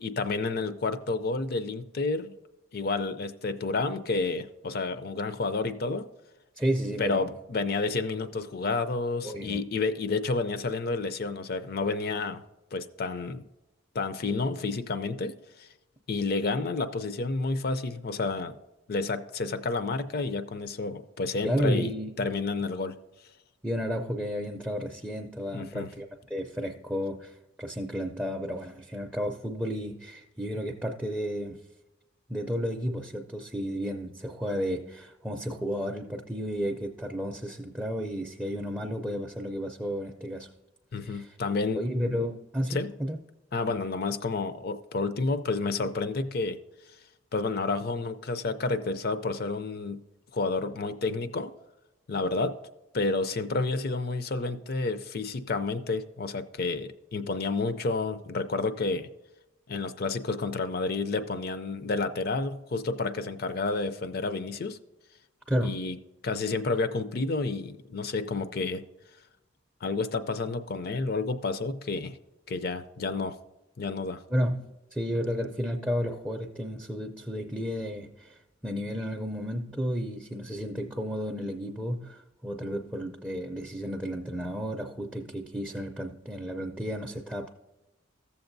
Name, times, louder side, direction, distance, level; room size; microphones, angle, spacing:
voice 1, 0.0-2.3 2.7-6.1 7.0-12.4 12.7-13.4 13.9-15.3 15.6-15.7 16.1-18.6 18.9-21.9 22.2-22.9 25.5-25.9 40.9-41.8 42.7-42.9 43.5-46.6 47.3-50.0 50.3-51.5 52.1-52.5 52.9-59.1 59.7-64.8 65.6-66.0 66.2-68.8 69.8-72.2 72.5-73.3 73.8-74.2, left 3 dB, 50° left, 0.5 m, -30 dB
voice 2, 6.6-7.3 9.2-9.6 21.4-22.1 23.6-31.6 32.3-40.5 41.0-41.4 41.8-43.2 65.5-65.8 74.3-87.5, equal, 5° right, 0.4 m, -32 dB
15.0 x 7.0 x 2.6 m
head